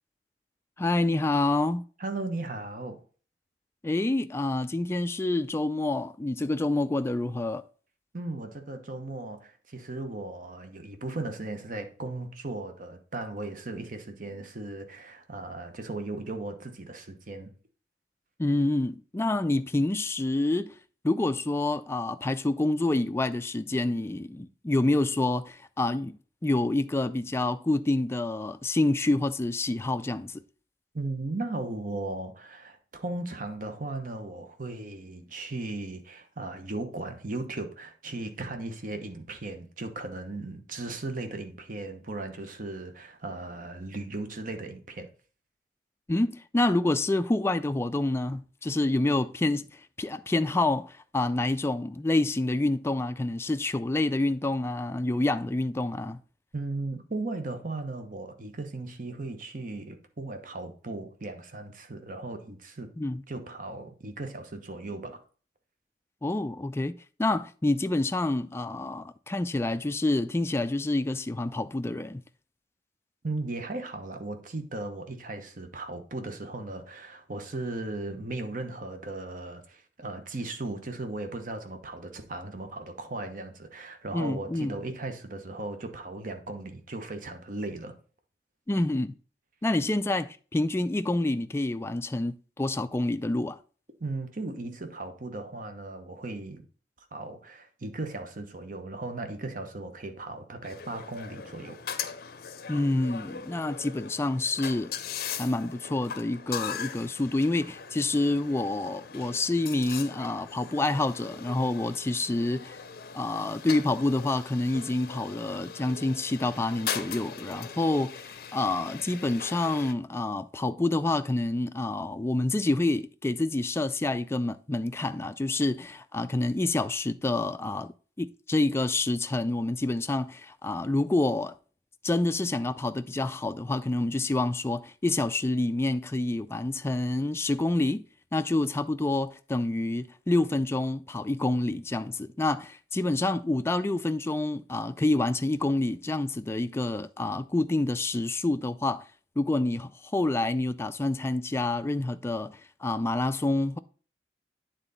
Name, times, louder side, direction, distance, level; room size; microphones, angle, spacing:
voice 1, 0.8-1.8 3.8-7.6 18.4-20.8 21.0-30.4 46.1-56.2 63.0-63.2 66.2-72.2 84.1-84.8 88.7-89.1 89.6-93.6 102.7-104.9 105.4-112.8 113.1-131.5 132.0-138.0 138.3-149.1 149.4-153.8, left 2 dB, 15° left, 0.3 m, -28 dB
voice 2, 2.0-3.0 8.1-17.5 30.9-45.1 48.8-49.0 56.5-62.9 63.3-65.2 73.2-88.0 94.0-96.6 97.1-101.8, right 2 dB, 50° right, 1.0 m, -37 dB
sound 1, 100.6-119.9, left 7 dB, 55° left, 0.6 m, -40 dB
9.1 x 3.9 x 4.0 m
head